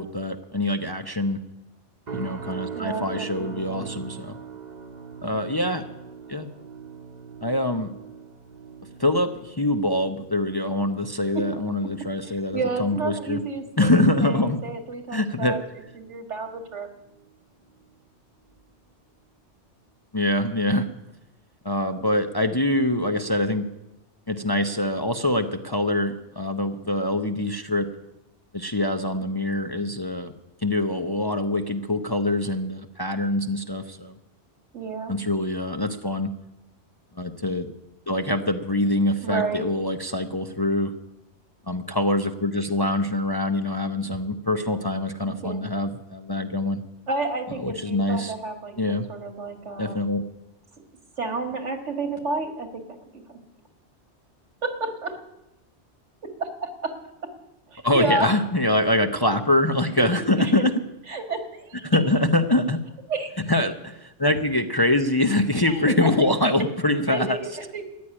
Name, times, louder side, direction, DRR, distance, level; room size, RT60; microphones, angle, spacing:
voice 1, 0.0-1.4 2.1-4.4 5.2-5.9 6.3-6.5 7.4-7.9 9.0-13.4 13.8-14.6 15.1-15.6 20.1-20.9 21.6-23.7 24.3-27.9 28.5-30.3 30.6-34.1 35.1-36.3 37.2-37.7 38.1-40.9 41.7-46.8 47.6-48.3 48.8-49.1 49.8-50.2 57.8-60.8 61.8-62.8 63.5-67.4, left 1 dB, 25° left, 6 dB, 0.6 m, -24 dB
sound 1, 2.1-17.3 17.6-18.0 18.5-18.7, right 6 dB, 40° right, 1.2 m, -42 dB
voice 2, 2.7-3.8 12.5-15.6 15.9-16.9 34.7-35.1 39.2-39.7 45.4-45.7 47.1-50.0 51.2-53.4 54.6-55.2 56.2-56.9 57.7-58.3 60.4-60.7 61.1-61.9 63.1-63.3 65.6-66.1 67.1-67.8, right 3 dB, 85° right, 7 dB, 2.3 m, -31 dB
14.0 x 10.0 x 9.8 m, 0.93 s
omnidirectional pair, 1.2 m